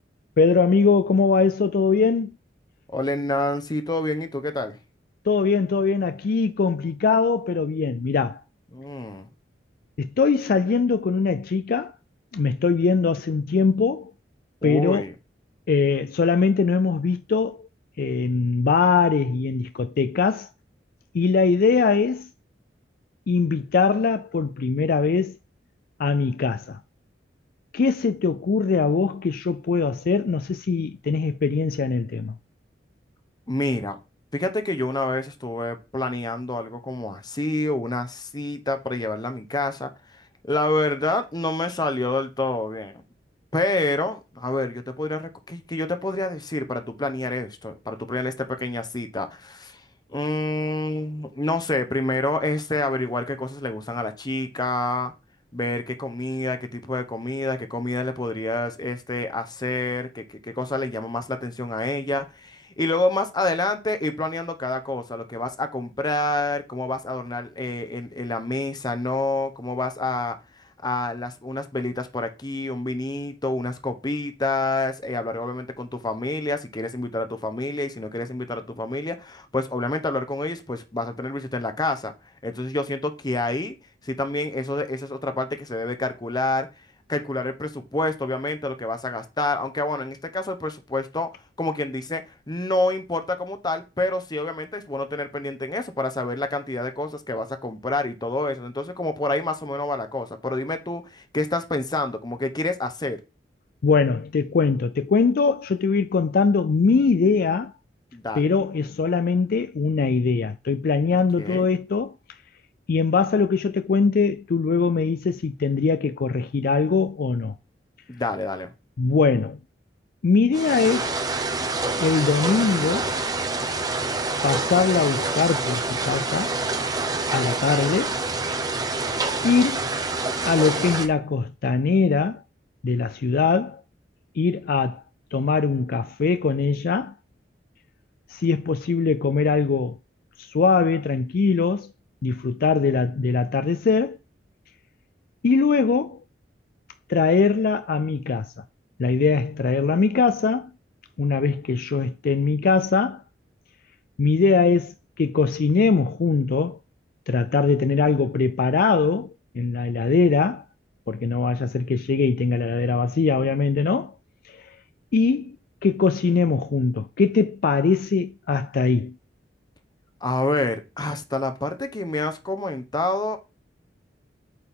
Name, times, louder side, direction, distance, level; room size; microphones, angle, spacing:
voice 1, 0.4-2.3 5.3-8.4 10.0-11.9 12.3-14.1 14.6-15.0 15.7-17.7 18.0-20.5 21.1-22.3 23.3-25.4 26.0-26.8 27.7-32.3 103.8-107.7 108.3-112.1 112.9-117.5 119.0-119.6 120.2-121.1 122.0-123.1 124.4-126.5 127.3-128.1 129.4-129.8 130.4-132.4 132.8-133.8 134.4-135.0 135.3-137.1 138.3-140.0 140.4-141.9 142.2-144.2 145.4-146.2 147.1-148.5 149.0-150.7 151.2-153.2 154.2-156.8 157.3-160.6 161.1-164.1 164.5-164.6 165.1-165.6 165.8-169.1, left 5 dB, 55° left, 0.4 m, -21 dB
voice 2, 2.9-4.8 8.7-9.3 14.6-15.1 33.5-34.0 34.3-43.0 43.5-49.8 50.1-55.1 55.5-70.4 70.8-82.1 82.4-83.7 84.0-86.7 87.1-91.3 91.6-103.2 108.1-108.5 111.4-111.7 118.1-118.7 170.2-173.4, left 2 dB, 25° left, 1.0 m, -27 dB
sound 1, 120.5-131.1, right 3 dB, 20° right, 0.9 m, -27 dB
8.5 x 4.4 x 3.6 m
head